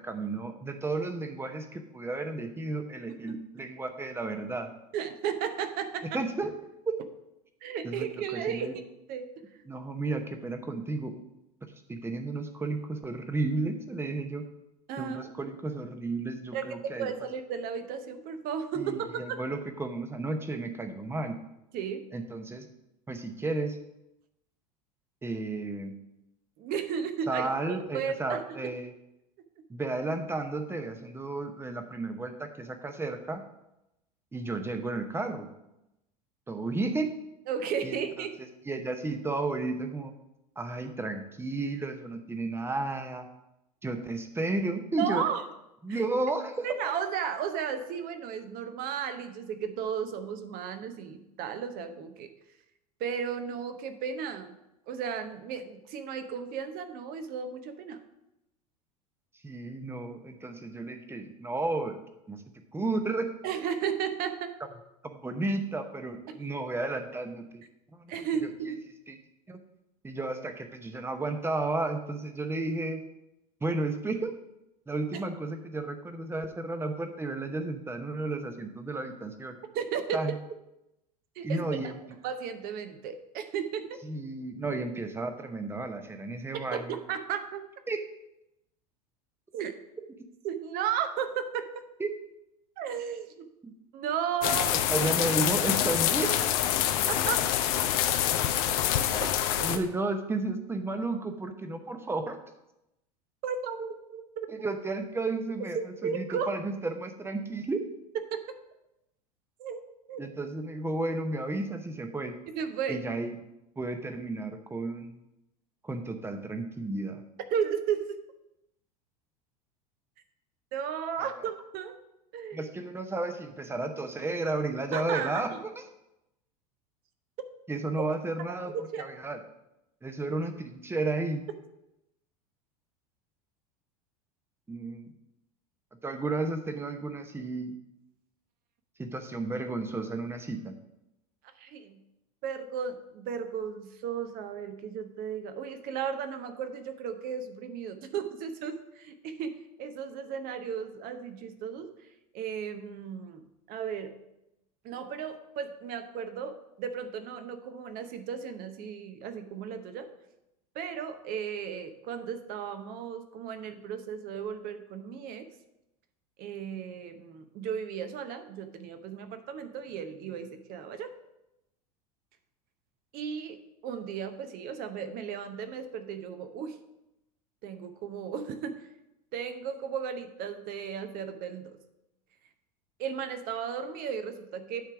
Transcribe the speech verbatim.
camino de todos los lenguajes que pude haber elegido, elegí el lenguaje de la verdad. Entonces me ¿Y qué tocó le decirle, dijiste? no, mira, qué pena contigo, pero estoy teniendo unos cólicos horribles, le dije yo, de unos Ah, cólicos horribles, yo ¿será que creo te que puedes algo, as- salir de la habitación, por favor? y, y algo de lo que comimos anoche me cayó mal. Sí. Entonces, pues si quieres, eh, Aquí sal, la eh, o sea, puerta. eh, ve adelantándote, ve haciendo eh, la primera vuelta que es acá cerca, y yo llego en el carro, todo bien. Ok. Y entonces, y ella así, toda bonita, como, ay, tranquilo, eso no tiene nada, yo te espero. Y yo, No, no. pena, o sea, o sea, sí, bueno, es normal y yo sé que todos somos humanos y tal, o sea, como que, pero no, qué pena. O sea, me- si no hay confianza, no, eso da mucha pena. Sí, no, entonces yo le dije, no, ¿cómo se te ocurre? Tan, tan bonita, pero no voy adelantándote. No, no, y yo, y insistí, insistió. Y yo hasta que pues yo ya no aguantaba, entonces yo le dije, bueno, espera. La última cosa que yo recuerdo es haber cerrado la puerta y verla ya sentada en uno de los asientos de la habitación. Tan, y no, y Esperando empie- pacientemente. sí, no, y empieza la tremenda balacera en ese baño. No, no. Ella me dijo, ¿estás bien? Y dije, no, es que si estoy maluco, ¿por qué no, por favor? Que yo te alcance y me da el sueñito para yo estar más tranquilo. Y entonces me dijo, bueno, me avisas y se fue. Y se Y ya fue. ahí pude terminar con, con total tranquilidad. No. Claro. Es que uno no sabe si empezar a toser, abrir la llave del agua, y eso no va a hacer nada porque había, eso era una trinchera ahí. Mm, ¿tú alguna vez has tenido alguna así situación vergonzosa en una cita? Ay, vergo- vergonzosa, a ver, que yo te diga. Uy, es que la verdad no me acuerdo y yo creo que he suprimido todos esos, esos escenarios así chistosos. Em, a ver, no, pero pues me acuerdo, de pronto no, no como una situación así, así como la tuya, pero eh, cuando estábamos como en el proceso de volver con mi ex, eh, yo vivía sola, yo tenía pues mi apartamento y él iba y se quedaba allá. Y un día, pues sí, o sea, me, me levanté, me desperté y yo como, uy, tengo como, tengo como ganitas de hacer del dos. El man estaba dormido y resulta que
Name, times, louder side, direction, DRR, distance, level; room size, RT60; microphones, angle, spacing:
voice 1, 0.0-4.7 6.1-6.5 7.8-8.8 9.7-11.1 11.6-14.4 15.0-17.1 18.8-21.4 22.1-22.7 23.1-23.8 25.2-25.9 27.3-28.9 29.7-33.4 34.3-35.5 36.5-37.1 37.8-38.3 38.7-40.1 40.6-43.3 43.8-45.2 45.8-46.7 59.4-62.0 62.3-62.4 62.7-63.3 65.0-67.6 67.9-68.1 68.4-68.5 69.1-69.2 69.5-69.6 70.0-73.0 73.6-74.3 74.9-79.6 80.1-80.3 81.4-82.0 84.0-87.0 87.9-88.0 92.0-92.1 93.6-93.7 94.9-96.4 99.6-102.4 104.5-107.8 110.2-112.4 112.9-113.4 113.8-115.2 115.8-117.2 122.5-125.5 127.7-128.7 129.0-129.4 130.0-131.4 134.7-135.1 136.0-137.8 139.0-140.7, right 2 dB, 10° right, 7 dB, 0.8 m, -33 dB
voice 2, 4.9-6.2 7.6-8.8 9.1-9.6 14.9-15.3 16.5-19.4 21.7-22.1 26.6-27.5 27.9-28.7 37.5-38.3 45.0-45.4 45.9-46.0 46.6-52.3 53.0-54.6 54.9-58.0 63.4-64.6 66.3-66.4 68.1-68.8 75.1-75.2 79.7-80.2 81.4-81.9 82.2-84.0 86.5-87.6 89.5-89.7 90.4-91.8 92.8-93.5 93.9-94.9 97.1-97.4 99.2-99.4 103.4-104.5 106.0-106.5 109.6-109.8 110.1-110.2 112.6-113.0 117.5-118.2 120.7-122.0 122.3-122.7 124.9-125.6 128.7-129.0 141.6-142.0 142.4-151.9 152.3-154.2 154.8-160.1 160.7-165.5 166.4-171.1 173.1-176.8 177.6-178.8 179.3-181.8 183.0-184.9, right 7 dB, 45° right, 9 dB, 0.8 m, -34 dB
sound 1, 94.4-99.8, left 11 dB, 60° left, 0.7 m, -26 dB
9.1 x 3.3 x 5.9 m, 0.89 s
hypercardioid pair, 85°, 20 cm